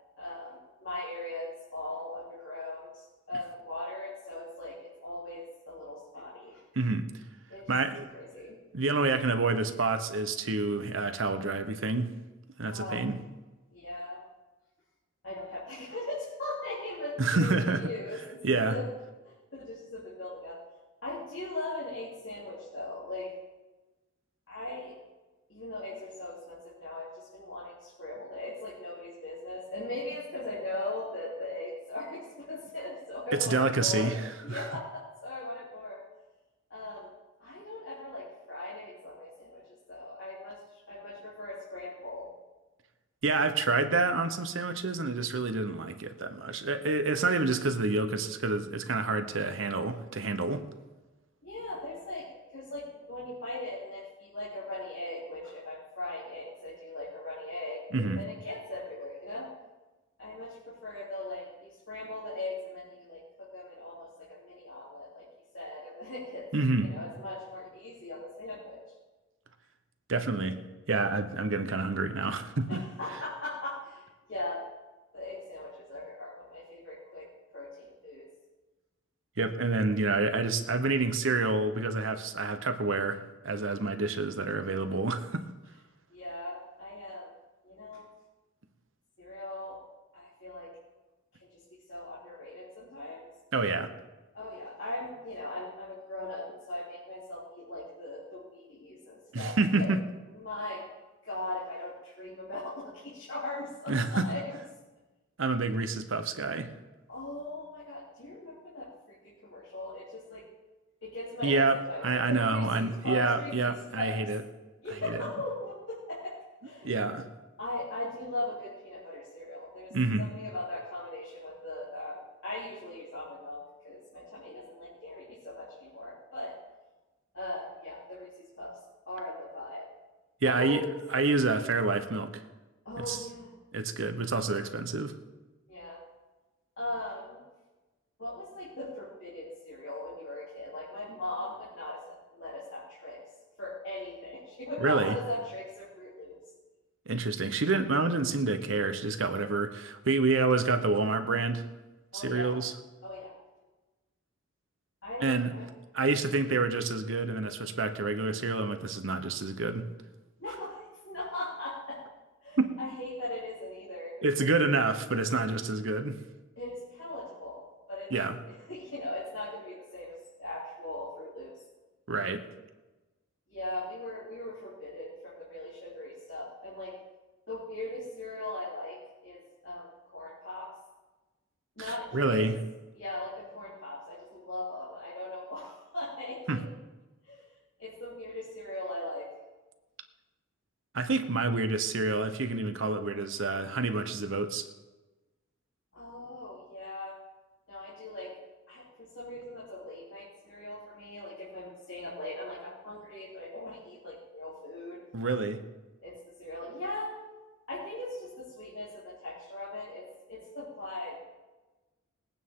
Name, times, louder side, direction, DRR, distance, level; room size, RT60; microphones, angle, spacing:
voice 1, 0.2-6.6 7.5-8.6 12.7-13.0 13.7-14.2 15.2-18.9 19.2-20.6 21.0-23.3 24.5-25.0 25.5-36.0 36.7-37.1 37.4-39.6 39.9-42.3 51.4-59.5 60.2-65.3 65.5-66.4 66.8-68.8 72.7-74.6 75.1-77.3 77.5-78.3 84.7-85.0 86.1-87.3 87.6-88.1 89.2-89.8 90.1-90.7 91.5-93.3 94.3-99.9 100.3-100.9 101.2-104.6 107.1-110.4 111.0-114.1 114.8-116.4 116.6-116.9 117.6-126.6 127.3-128.8 129.1-129.9 130.4-131.0 132.8-133.5 135.7-136.0 136.8-137.4 138.2-142.0 142.3-143.2 143.6-146.4 152.1-152.5 153.0-153.3 155.0-155.7 160.4-162.0 162.4-164.5 165.4-165.5 166.6-168.1 168.5-171.5 173.5-177.0 177.5-180.7 181.7-182.4 182.9-186.7 187.2-187.4 187.8-189.3 195.9-197.2 197.7-198.3 198.7-205.0 206.0-207.1 207.7-211.2, left 2 dB, 70° left, -8 dB, 3.4 m, -39 dB
voice 2, 6.8-7.1 7.7-8.1 8.7-12.1 12.6-13.2 17.2-17.8 18.4-18.7 33.4-34.2 34.5-34.6 43.2-50.6 57.9-58.2 66.5-66.9 70.1-70.6 70.9-72.8 79.4-85.4 93.5-93.9 99.3-100.0 103.9-104.3 105.4-106.7 111.4-111.8 112.0-114.4 115.1-115.2 116.8-117.3 119.9-120.3 130.4-130.9 131.1-132.3 133.1-133.2 133.7-135.1 144.8-145.1 147.1-151.6 152.1-152.7 155.2-155.5 155.9-159.9 162.6-162.7 164.2-166.1 168.1-168.4 172.1-172.4 182.1-182.5 186.5-186.6 190.9-194.6 205.1-205.6, right 3 dB, 80° right, 9 dB, 1.0 m, -28 dB
20.5 x 9.1 x 3.7 m, 1.2 s
head